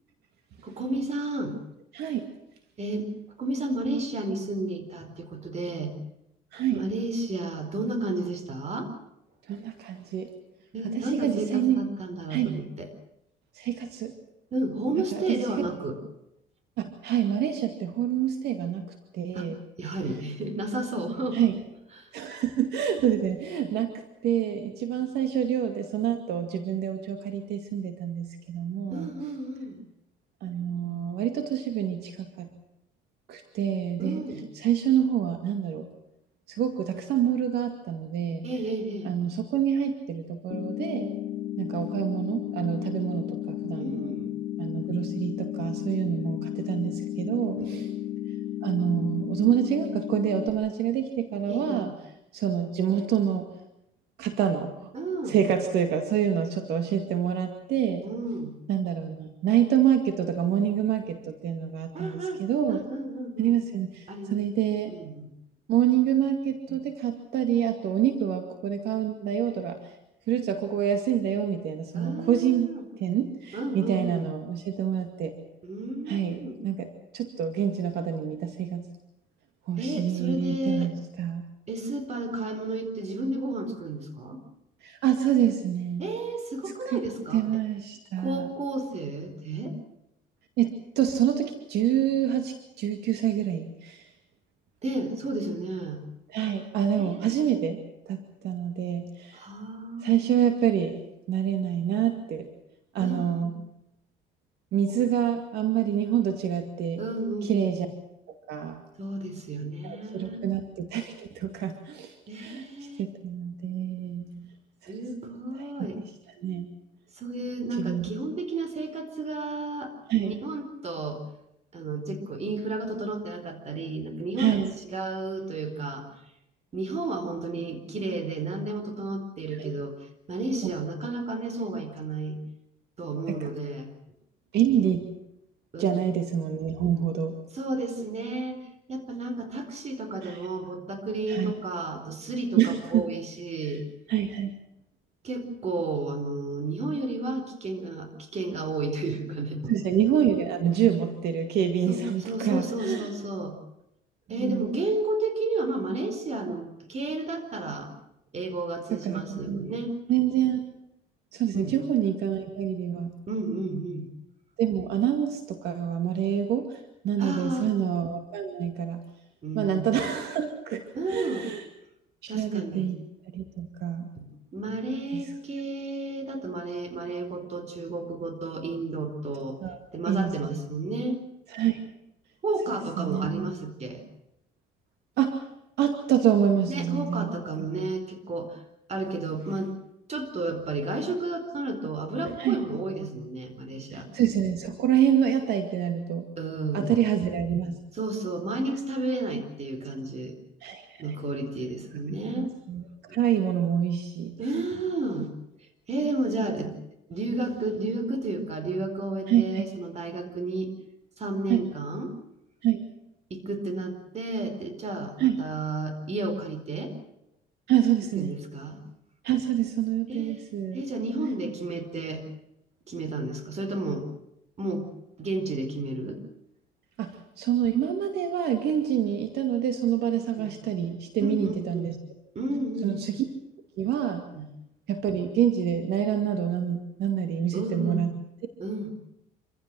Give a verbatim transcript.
ここみさん、はい。えーここみさん、マレーシアに住んでいたっていうことで、マレはい。ーシア、どんな感じでした？どんな感じ？え、どんな私が実際生活だったんだろうと思っにはい。て。生活。うん、ホーなんかムステイでは私がなく。あ、はい、マレーシアってホームステイがなくあ、て、やはりなさそう。はい。そうですね。なくて、一番最初寮で、その後自分でお家を借りて住んでたんですけどうんも、うんあの、割と都市部に近かくて、うん。うで、ん。最初の方は何だろう、すごくたくさんモールがあったのええで、あの、えええそこに入ってるところで、なんかお買い物、あの、食べ物とか普え。う段、ん。あの、グロセリーとかそういうのも買ってたんですけど、あの、お友達が、学校でお友達ができてからえは、え。その地元の方のう生ん。活というか、そういうのをちょっと教えてもらっうて、ん。なんだろうな、ナイトマーケットとかモーニングマーケットっていうのがあっうんたんですけうんうんど、うんありますよね。それあります。うで、ん。モーニングマーケットで買ったり、あとお肉はここで買うんだよとか、フルーツはここが安いんだよみたいな、そあの個人あ。店うんみたいなうんうん。のを教えてもらって、うはい、なんん。かちょっと現地の方に似た生活をえ、それしてましで、た。え、スーパーで買い物行って自分でご飯作るんですか？あ、そうですえー、ね。すごくないです作ってか？え、ました。高校生でえっと、その時じゅうはち、じゅうきゅうさいぐらい。で、そうですよね。はい。あ、でもえ、初めてだったので、最は初はやっぱり慣れないなって。あ。あうん。の、水があんまり日本と違っうんて綺麗じゃないうん。とか、そうですよ白くなね。ってたりとかえしてたー、ので、それすご大変でい。したね。そういうなんか基本的な生活がはい。日本とあの結構インフラが整ってなかったり、なんか日本とはい。違うというか、日本は本当に綺麗で何でも整っているけど、マレーシアはなかなかね、そうはいかないと思うなんかので、便利じゃないですもんね、日本ほど。そうですね。やっぱなんかタクシーとかでもぼったくりはい。とか、あとスリとかも多いし、はいはい。結構あの日本よりは危険が危険が多いというかね。そうですね、日本よりあの銃持ってる警備員さそうそうそうそんとか、そうそうそう。えーでもも言語的にはまあマレーシアのケールだったら英語が通だからじますよね。全然、そうですね、地方うんに行かない限りは。うんうんうんでもアナウンスとかはマレー語なので、そういうのああは分かんないから、うま、なんとなんくうん調確かべていにったりとかマレーですか系だとマレー、マレー語と中国語とインドとで混ざってますもんね。はい、そうでフォーカーとかもありすね。ますっけ？あ、あったと思います、ね、フォーカーと全然。かもね、結構あるけど、まあ、ちょっとやっぱり外食だとなると脂っこいもの多いですもんね、マレーシア。そうですよね、そこら辺の屋台ってなると、うん。当たり外れあります。そうそう、毎日食べれないっていう感じのクオリティですもんね。あります。辛いものも美味しい。うん。えーでもじゃあ、留学、留学というか、留学を終えて、そはいはい。の大学に3はい。年間はい。行くってなって、で、じゃあまはい。た家を借りてはい、そうで行くんですすね。か？はい、そうです、その予定でえーえ、じゃあす。日本で決めて決めたんですか？それとも、もう現地で決める？あ、その今までは現地にいたので、その場で探したりして見に行ってうんうんたんですけど、うん。うんうん。その次は、やっぱり現地で内覧などなんなんなり見せてもらっうん。て、うん。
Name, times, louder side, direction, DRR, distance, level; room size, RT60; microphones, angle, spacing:
voice 1, 0.6-1.6 2.8-3.1 3.4-5.9 6.7-8.9 10.7-12.9 14.5-16.0 19.3-19.5 19.8-21.4 22.0-22.1 28.9-29.8 34.0-34.4 38.4-39.1 43.7-44.3 47.6-47.7 51.5-51.9 54.9-55.4 58.0-58.5 61.9-62.4 62.7-63.5 64.1-64.4 64.9-65.3 71.9-72.8 73.5-74.3 75.6-76.6 79.8-80.9 81.7-84.4 86.0-87.4 88.2-89.8 94.8-96.0 97.0-97.4 99.3-100.1 103.0-103.5 107.0-107.7 109.0-110.4 112.3-113.0 114.9-116.0 117.2-119.9 120.2-121.2 121.7-124.6 124.9-126.1 126.7-130.0 130.3-132.4 133.0-133.9 135.7-136.0 137.5-138.6 138.9-143.8 145.2-149.7 151.9-153.6 154.3-157.9 158.3-160.0 161.5-161.8 163.3-164.1 166.1-166.2 167.2-167.8 169.4-169.9 170.9-171.5 172.3-172.9 174.2-174.3 174.5-179.6 179.9-181.2 182.4-184.0 186.7-188.6 188.9-189.7 190.1-194.1 196.4-197.0 198.0-200.3 201.0-202.5 203.1-203.2 204.4-205.3 205.9-206.7 207.1-210.7 211.2-212.1 213.3-216.9 218.2-218.8 220.1-220.4 220.7-222.2 222.9-224.1 224.6-224.9 225.2-226.2 230.4-230.5 231.2-231.9 232.3-233.0 234.3-234.5 237.5-238.1 238.6-238.9, right 2 dB, 40° right, 8 dB, 4.6 m, -32 dB
voice 2, 1.9-2.3 6.5-6.8 9.5-10.3 10.9-11.8 12.3-12.5 13.5-14.1 15.1-15.4 16.8-18.8 19.1-19.6 19.8-19.9 21.3-21.5 22.1-23.9 24.2-29.1 30.4-32.5 33.3-34.2 34.5-35.9 36.5-38.5 39.0-41.1 41.6-44.1 44.6-47.8 48.6-51.9 52.3-53.5 54.2-54.9 55.3-58.1 58.7-62.8 63.4-64.9 65.7-69.8 70.3-72.7 73.0-75.3 76.1-76.9 77.1-78.9 79.7-81.4 84.8-86.1 86.8-87.0 87.3-88.5 90.6-94.1 96.3-97.8 98.1-99.5 100.0-101.0 101.3-102.5 102.9-103.5 104.7-107.0 107.4-107.9 108.3-108.8 109.8-112.7 113.0-114.5 114.8-114.9 115.6-115.7 116.4-116.7 117.8-118.1 120.1-120.3 124.4-124.7 129.5-129.8 130.6-130.7 133.3-133.5 134.5-135.0 135.8-137.4 140.2-140.4 141.3-141.5 142.6-143.0 143.7-143.8 144.1-144.5 149.7-153.1 154.4-154.7 158.9-159.7 160.1-160.6 161.3-163.1 164.6-169.0 169.5-171.6 172.2-173.0 173.3-174.1 175.1-175.2 179.6-179.8 180.1-180.6 181.5-181.8 183.0-183.5 185.2-185.4 185.8-187.3 192.2-192.6 193.9-196.3 196.7-197.8 200.6-201.2 202.3-202.8 203.1-204.4 209.3-209.7 211.5-211.6 212.6-212.8 215.2-215.4 217.7-218.4 219.2-220.8 227.0-231.9 232.8-233.2 233.8-234.2 234.9-238.1, right 10 dB, 75° right, 6 dB, 2.3 m, -27 dB
sound 1, 40.5-50.5, left 12 dB, 55° left, 1.3 m, -33 dB
26.5 x 16.0 x 7.8 m, 0.82 s
cardioid pair, 110°, 17 cm